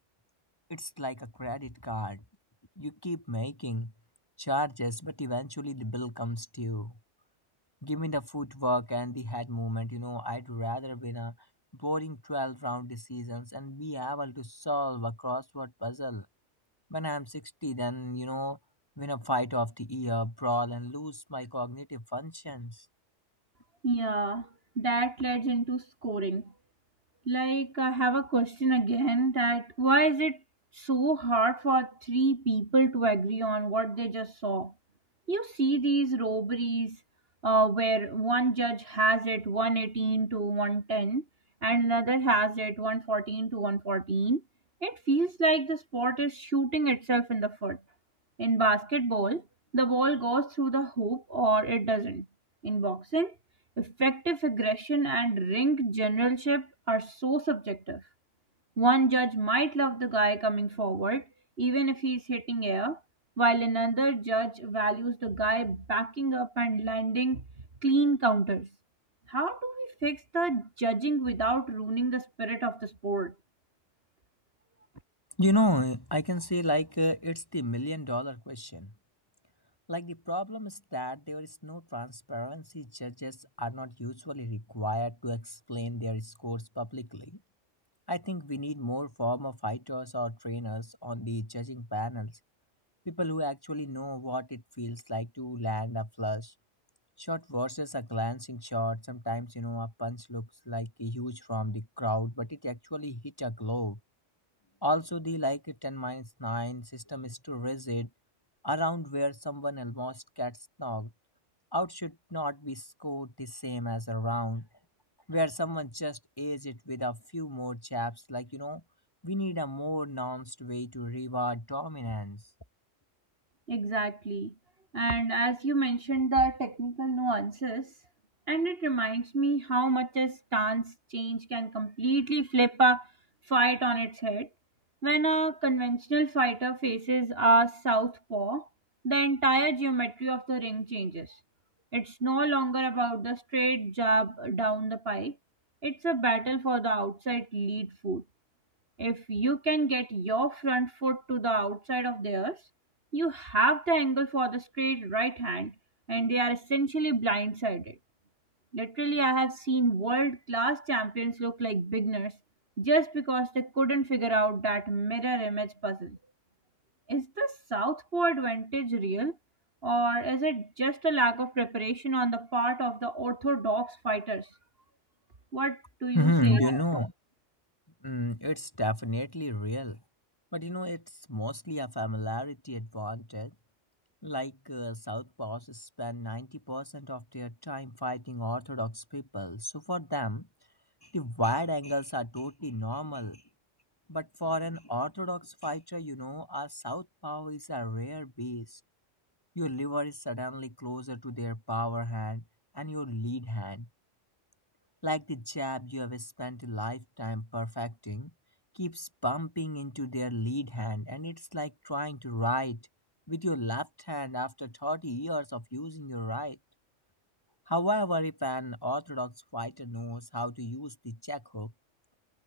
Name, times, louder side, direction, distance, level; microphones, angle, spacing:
voice 1, 0.7-2.2 2.8-3.9 4.4-6.9 7.8-11.3 11.8-16.3 16.9-18.6 19.0-22.9 75.4-78.9 79.9-87.4 88.1-92.3 93.1-96.5 97.2-104.0 104.8-108.1 108.6-111.1 111.7-114.7 115.3-118.8 119.2-122.4 176.1-177.1 178.0-180.0 180.5-181.0 181.3-183.5 184.2-190.5 191.0-193.4 194.1-198.8 199.6-202.4 202.7-203.9 205.0-208.3 208.8-212.8 213.3-216.6 217.7-221.7, equal, 20° left, 3.7 m, -33 dB
voice 2, 23.8-24.5 24.8-26.5 27.3-30.4 30.8-34.7 35.3-37.0 37.4-41.2 41.6-44.4 44.8-47.8 48.4-49.4 49.7-52.3 52.6-53.3 53.8-58.0 58.8-61.2 61.6-63.0 63.4-67.4 67.8-68.7 69.3-73.3 123.7-124.5 124.9-127.9 128.5-133.1 133.5-134.5 135.0-138.7 139.0-141.4 141.9-145.3 145.8-148.2 149.0-152.6 153.1-155.7 156.1-157.9 158.7-162.3 162.8-166.2 167.1-169.4 169.8-174.5 175.5-177.0, right 3 dB, 50° right, 2.7 m, -28 dB
omnidirectional pair, 1.3 m